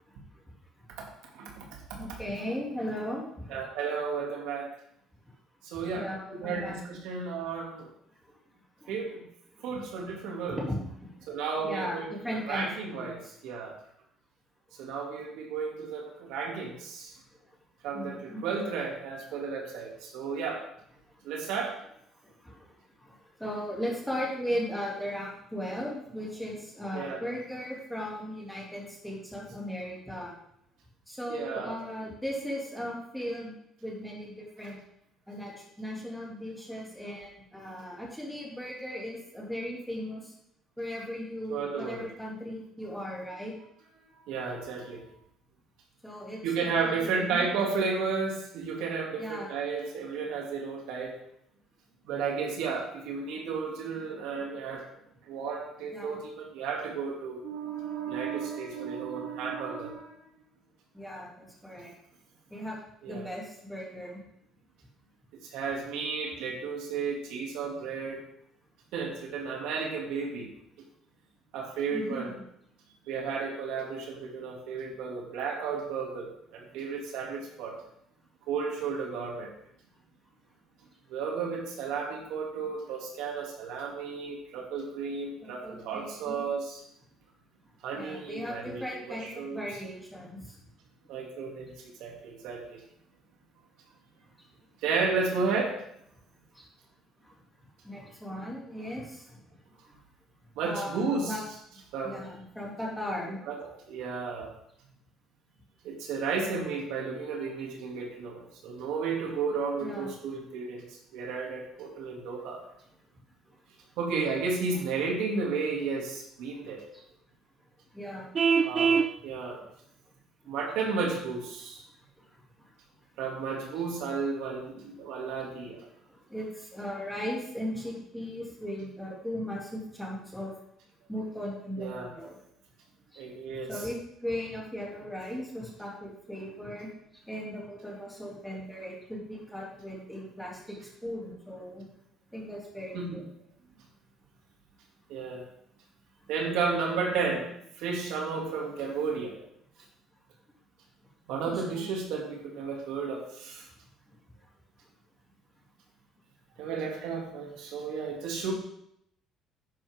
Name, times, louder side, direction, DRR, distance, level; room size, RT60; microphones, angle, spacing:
voice 1, 1.3-1.6 3.5-4.7 5.6-6.1 6.4-7.9 8.9-9.2 9.6-10.6 11.3-13.8 14.8-17.1 17.8-20.6 21.2-21.7 26.9-27.2 31.3-31.8 41.5-42.1 44.3-45.0 46.4-51.2 52.1-54.9 55.3-60.2 63.0-63.3 65.4-68.2 68.9-70.5 71.5-72.3 73.1-77.8 78.5-79.5 81.1-86.8 87.8-89.6 91.1-92.8 94.8-95.7 100.6-101.4 101.9-102.2 103.3-104.5 105.8-112.6 114.0-116.8 118.6-119.6 120.5-121.8 123.2-125.8 131.8-132.1 133.2-133.8 142.9-143.2 145.1-145.4 146.3-147.5 147.8-149.4 151.3-153.7 156.6-158.5, right 5 dB, 80° right, 0 dB, 2.7 m, -33 dB
voice 2, 2.0-3.6 5.9-6.7 8.2-8.4 8.8-8.9 9.5-9.8 10.5-11.3 11.6-12.7 13.0-13.3 17.9-18.4 21.1-21.2 22.2-30.3 31.1-33.5 33.8-34.8 35.3-40.3 40.8-43.5 46.0-46.4 46.8-47.6 49.2-49.5 55.9-56.2 60.9-61.9 62.5-62.8 63.1-64.2 71.9-72.2 85.4-86.4 87.9-90.6 96.5-96.6 97.2-97.4 97.8-99.4 99.9-100.0 100.6-101.4 101.7-103.4 109.8-110.1 116.9-117.0 117.9-118.7 122.2-122.4 126.1-130.5 131.1-132.4 133.1-133.2 133.7-134.0 134.2-136.9 137.3-141.9 142.3-143.2 151.4-151.8, equal, ahead, -4 dB, 2.9 m, -37 dB
Vehicle horn car horn honking, 118.3-119.1, right 5 dB, 35° right, 0.3 m, -23 dB
11.0 x 10.0 x 3.7 m, 0.74 s
cardioid pair, 150°, 0 cm